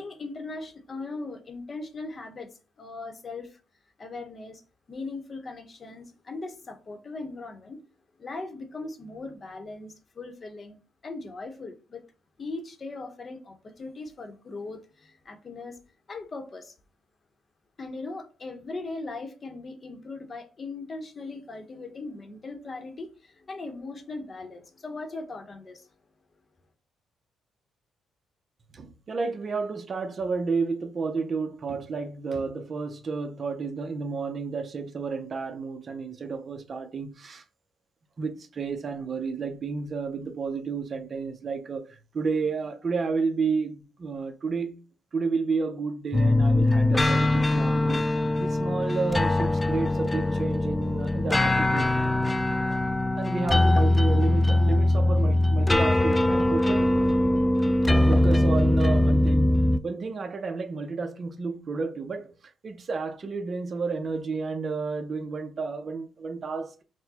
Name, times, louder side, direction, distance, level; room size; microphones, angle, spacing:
voice 1, 0.0-3.6 4.0-4.6 4.9-7.8 8.2-10.8 11.0-12.0 12.4-15.8 16.1-16.7 17.8-25.9, left 3 dB, 40° left, 0.9 m, -39 dB
voice 2, 28.7-37.4 38.2-44.8 45.1-48.0 48.4-51.9 53.2-56.9 57.8-62.3 62.6-66.8, right 4 dB, 45° right, 0.7 m, -31 dB
sound 1, 46.1-59.8, left 1 dB, 15° left, 0.3 m, -22 dB
5.9 x 2.2 x 2.8 m
cardioid pair, 90°, 0 cm